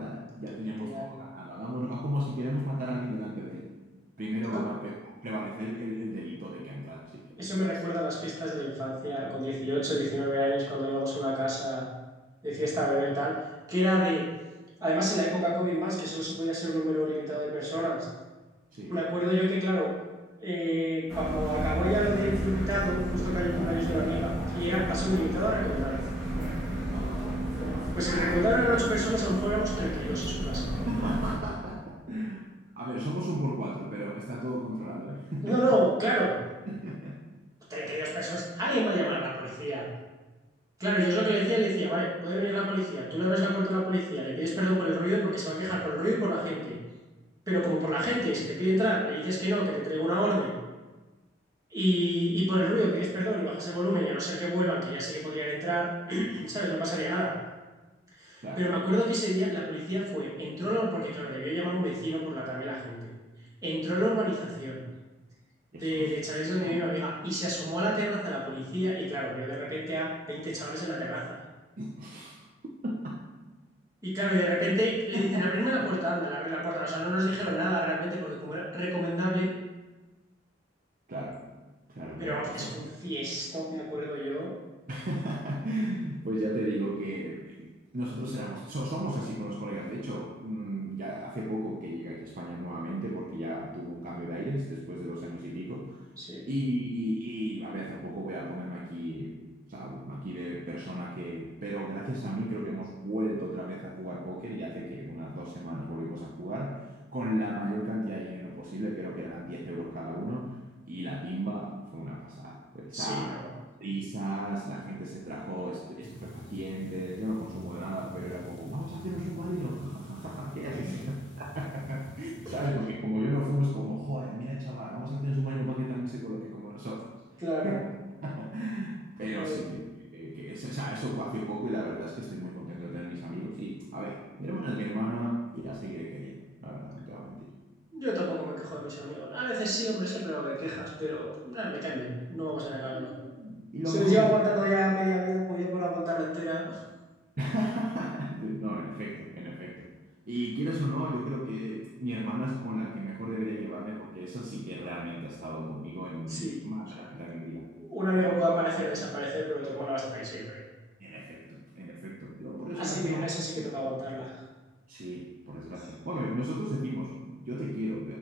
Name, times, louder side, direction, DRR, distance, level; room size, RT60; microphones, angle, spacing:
voice 1, 0.0-3.7 4.2-7.4 18.7-18.9 26.9-27.2 30.7-35.6 36.7-37.2 58.4-58.7 65.7-66.2 66.6-66.8 71.8-72.5 72.8-73.2 74.9-75.7 81.1-81.4 81.9-82.7 84.9-96.1 96.5-99.4 99.7-110.6 110.9-113.4 113.8-127.1 127.6-127.9 128.2-129.8 130.1-137.5 142.9-144.3 147.4-149.9 150.3-157.7 158.1-158.8 159.6-159.7 161.0-163.2 163.6-163.9 164.9-168.2, equal, 45° right, -3 dB, 0.8 m, -35 dB
voice 2, 0.5-1.1 4.5-4.6 7.4-11.9 12.4-13.3 13.7-14.2 14.8-18.1 18.9-19.9 20.4-26.0 27.9-30.7 35.4-36.4 37.7-39.9 40.8-46.8 47.5-50.5 51.7-57.3 58.2-63.1 63.6-64.8 65.8-71.4 74.0-79.5 82.2-84.5 96.2-96.5 112.9-113.5 122.5-122.6 127.4-127.8 129.4-129.6 137.9-143.1 143.9-146.8 156.3-156.6 157.8-160.6 162.8-164.3, equal, 20° right, -6 dB, 2.1 m, -29 dB
sound 1, 21.1-31.4, right 1 dB, ahead, 2.4 m, -32 dB
sound 2, 116.0-122.7, equal, 80° left, 1.3 m, -47 dB
10.5 x 4.7 x 3.0 m, 1.2 s
head